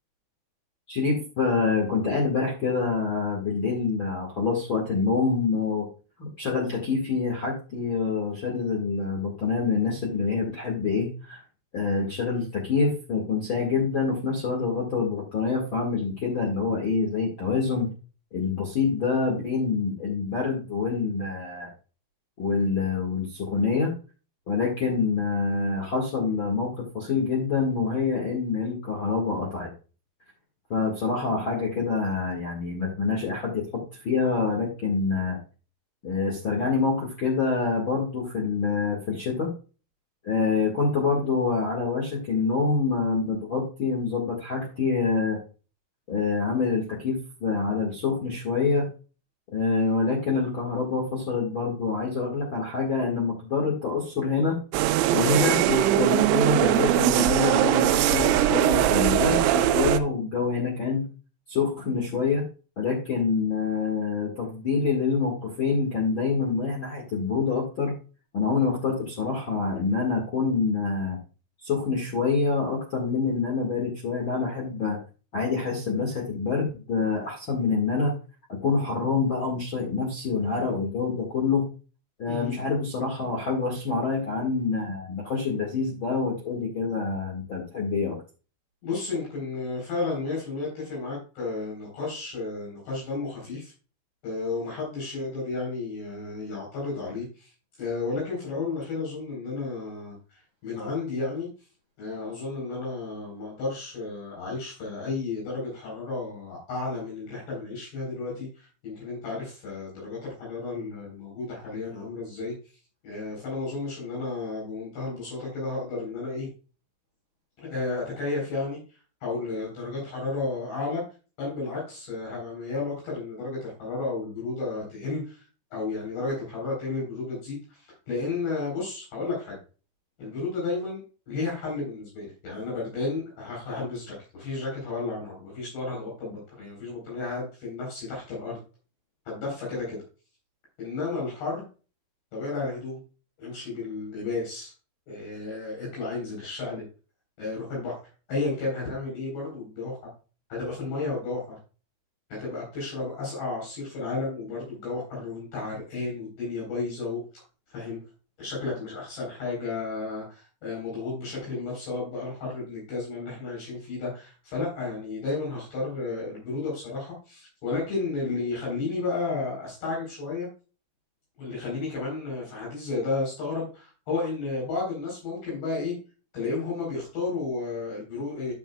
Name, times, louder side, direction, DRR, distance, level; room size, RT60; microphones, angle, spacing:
voice 1, 0.9-5.9 6.2-11.4 11.7-17.9 18.3-21.7 22.4-23.9 24.5-29.7 30.7-35.4 36.0-39.5 40.2-45.4 46.1-48.9 49.5-54.6 55.1-61.0 61.5-62.4 62.8-67.9 68.3-71.2 71.6-75.0 75.3-78.1 78.5-81.6 82.2-88.2, left 4 dB, 90° left, -2 dB, 1.0 m, -26 dB
sound 1, 54.7-60.0, right 12 dB, 85° right, 3.0 m, -21 dB
voice 2, 88.8-93.7 94.2-101.7 102.0-112.5 113.0-116.5 117.6-121.0 121.4-125.5 125.7-129.6 130.2-138.6 139.3-140.0 140.8-141.6 142.3-143.0 143.4-144.7 145.1-146.9 147.4-148.0 148.3-150.0 150.5-151.6 152.3-157.2 157.7-158.0 158.4-170.5 171.4-175.9 176.3-178.5, left 3 dB, 55° left, -4 dB, 6.0 m, -32 dB
11.5 x 7.4 x 2.3 m, 0.35 s
omnidirectional pair, 5.8 m